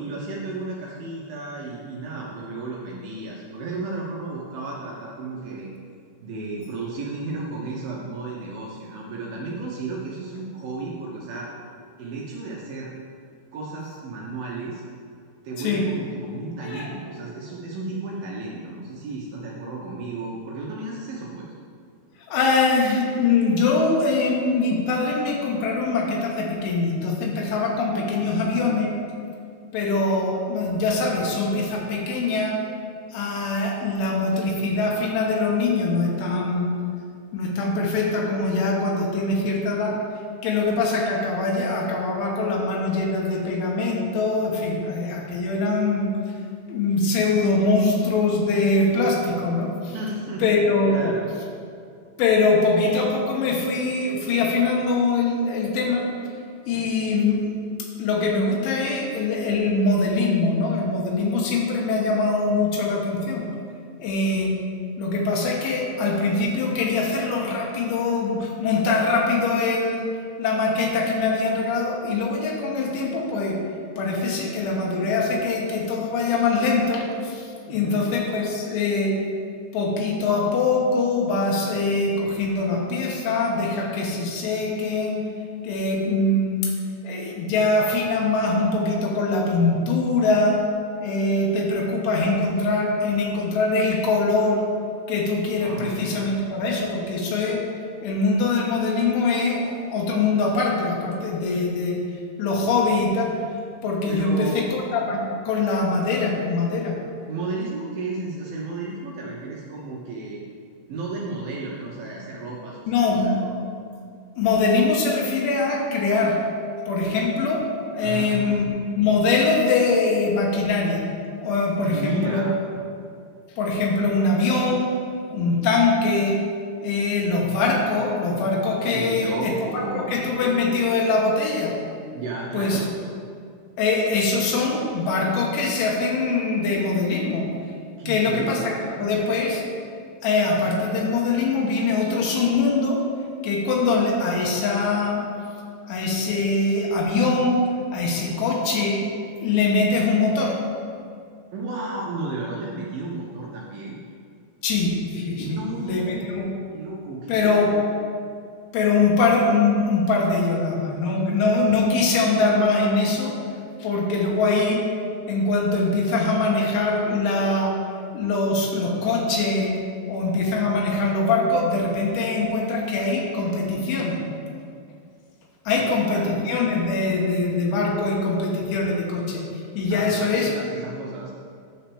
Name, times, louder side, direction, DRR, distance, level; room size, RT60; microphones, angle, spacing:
voice 1, 0.0-5.7 6.2-11.5 12.0-12.9 13.5-14.8 15.4-21.5 49.9-51.3 52.4-52.5 77.7-78.1 95.6-96.3 104.1-104.7 107.3-110.4 110.9-113.5 118.0-118.6 121.8-122.6 128.9-130.1 132.1-132.9 138.0-138.8 151.5-154.0 155.4-156.2 156.7-157.7 175.8-176.5 179.9-181.3, right 3 dB, 75° right, -4 dB, 2.1 m, -33 dB
voice 2, 22.3-28.9 29.7-32.6 33.1-36.7 37.3-40.0 40.4-46.1 46.7-50.0 50.4-51.1 52.2-56.1 56.7-57.4 58.0-63.5 64.0-64.5 65.0-70.1 70.4-73.6 74.0-79.2 79.7-85.2 85.6-86.7 87.0-90.6 91.0-94.6 95.1-97.6 98.0-102.0 102.4-103.4 103.8-107.0 112.9-113.3 114.4-116.4 116.9-117.7 117.9-121.0 121.4-122.6 123.6-124.9 125.3-126.4 126.8-131.8 132.5-132.9 133.8-137.5 138.1-139.6 140.2-143.0 143.4-145.2 145.8-147.6 147.9-149.0 149.4-150.6 154.6-156.5 157.3-157.7 158.7-163.4 163.8-164.8 165.3-167.7 168.1-169.8 170.1-174.2 175.7-179.4 179.8-180.5, left 3 dB, 85° left, -1 dB, 3.6 m, -23 dB
9.3 x 4.4 x 7.0 m, 2.3 s
omnidirectional pair, 5.3 m